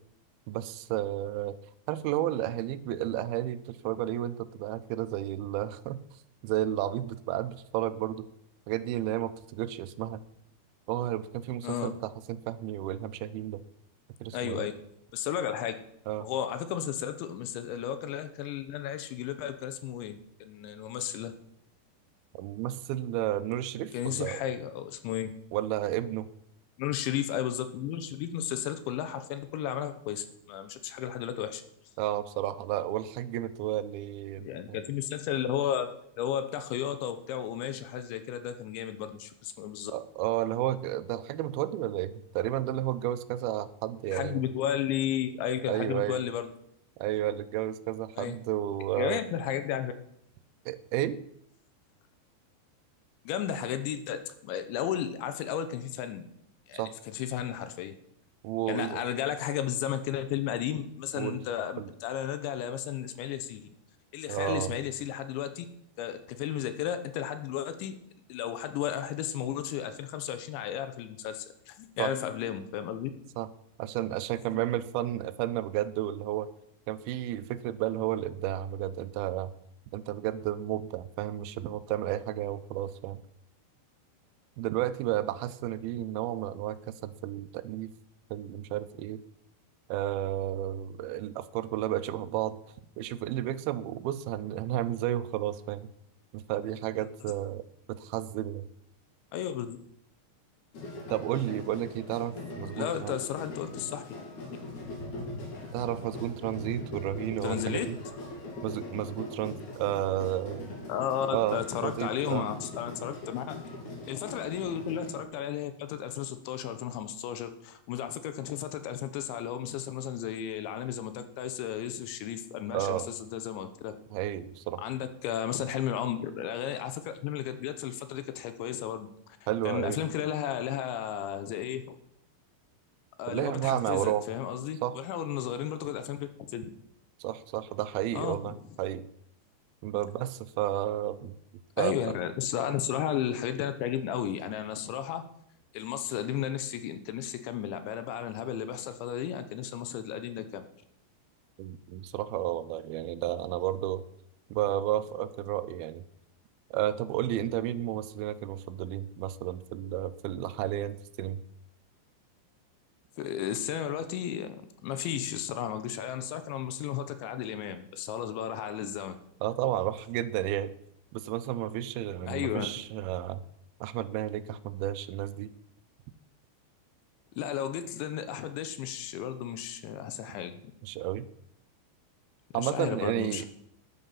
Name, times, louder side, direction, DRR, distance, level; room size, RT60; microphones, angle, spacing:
voice 1, 0.5-1.6 1.9-6.0 6.4-8.2 8.7-10.2 10.9-13.6 14.2-14.7 16.1-16.3 22.4-24.4 25.5-26.3 32.0-34.8 39.9-44.4 45.7-46.2 47.0-49.2 50.7-51.2 56.7-56.9 58.4-59.0 61.2-61.4 61.8-61.9 64.3-64.7 72.0-72.1 73.4-73.5 73.8-76.5 76.9-79.5 79.9-83.2 84.6-86.8 87.0-87.9 88.3-89.2 89.9-92.6 93.0-95.9 96.3-98.6 101.1-103.2 105.7-108.0 108.6-110.7 111.3-112.5 122.7-123.1 124.1-124.8 129.5-130.0 133.3-134.3 134.8-135.0 137.2-139.1 139.8-141.3 141.8-142.1 151.6-154.0 154.5-156.0 156.7-161.4 169.4-170.7 171.1-173.4 173.8-175.5 180.8-181.3 182.5-183.5, right 13 dB, 85° right, 10 dB, 2.1 m, -32 dB
voice 2, 14.3-14.7 15.1-15.7 16.2-21.3 23.9-25.3 26.8-31.6 34.4-35.9 36.2-39.9 44.1-46.5 48.2-48.4 49.0-49.9 53.3-56.3 56.7-58.0 58.7-63.7 64.1-65.7 66.0-68.0 68.3-73.1 74.5-74.6 97.0-97.1 99.3-99.8 102.8-104.2 107.4-107.9 110.9-113.6 114.1-124.0 124.8-129.1 129.6-132.0 133.2-136.7 138.1-138.4 141.8-145.2 145.7-150.7 163.2-169.2 172.3-172.7 177.4-180.6 182.5-183.5, left 10 dB, 80° left, 10 dB, 3.3 m, -33 dB
sound 1, 100.7-115.2, left 2 dB, 50° left, 3.5 m, -41 dB
12.5 x 9.4 x 5.7 m, 0.73 s
omnidirectional pair, 5.2 m